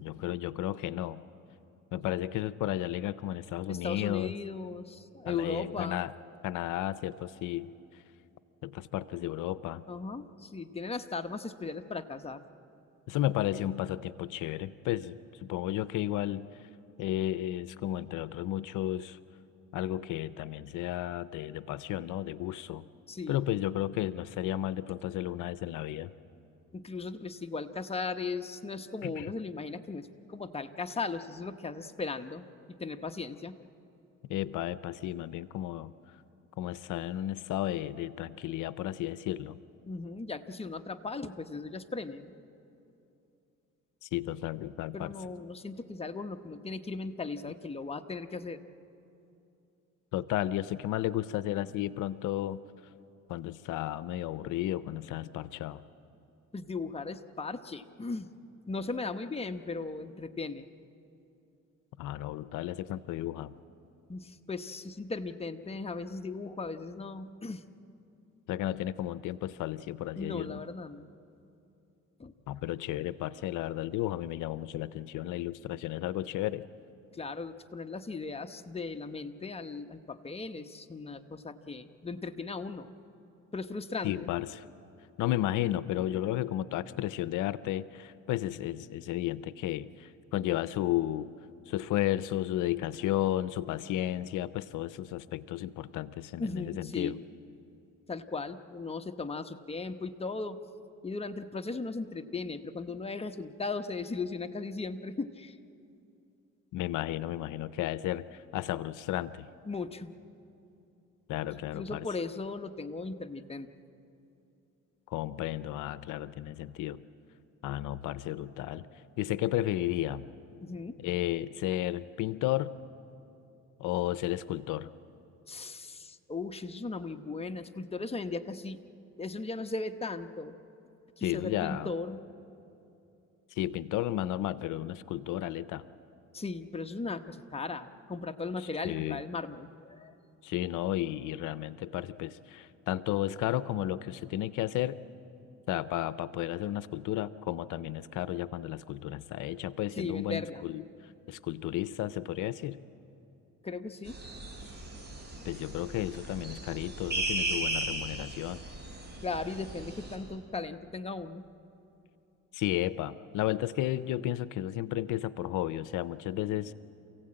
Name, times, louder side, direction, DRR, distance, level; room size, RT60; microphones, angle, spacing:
voice 1, 0.0-1.2 1.9-4.3 5.3-6.1 6.4-7.7 8.6-9.8 13.1-16.5 17.0-19.2 19.7-22.8 23.3-26.1 29.0-29.3 34.3-35.9 36.6-39.6 44.0-45.1 50.1-52.6 53.3-55.8 62.0-63.5 68.5-70.6 72.5-76.6 84.0-84.6 85.2-91.3 91.7-97.2 106.7-109.5 111.3-112.1 115.1-117.0 117.6-118.9 119.2-120.3 121.0-122.7 123.8-124.9 131.2-131.9 133.5-135.9 138.6-139.2 140.4-145.0 145.7-152.8 155.4-158.6 162.5-166.7, left 14 dB, 85° left, 16 dB, 0.6 m, -33 dB
voice 2, 3.7-6.0 9.9-12.4 23.1-23.5 26.7-33.6 39.9-42.3 44.9-48.6 56.5-58.3 58.7-60.7 64.1-67.6 70.2-71.1 72.2-72.3 77.1-82.9 83.5-84.3 96.4-97.2 98.1-100.6 101.0-105.6 109.7-110.1 111.7-113.7 120.6-120.9 125.5-128.8 129.2-130.6 131.2-132.2 136.3-140.1 150.0-150.7 153.6-154.2 159.2-161.4, left 3 dB, 20° left, 6 dB, 1.0 m, -37 dB
sound 1, 154.1-160.2, right 1 dB, 35° right, 5.0 m, -36 dB
27.5 x 16.0 x 8.7 m, 2.8 s
cardioid pair, 90°, 30 cm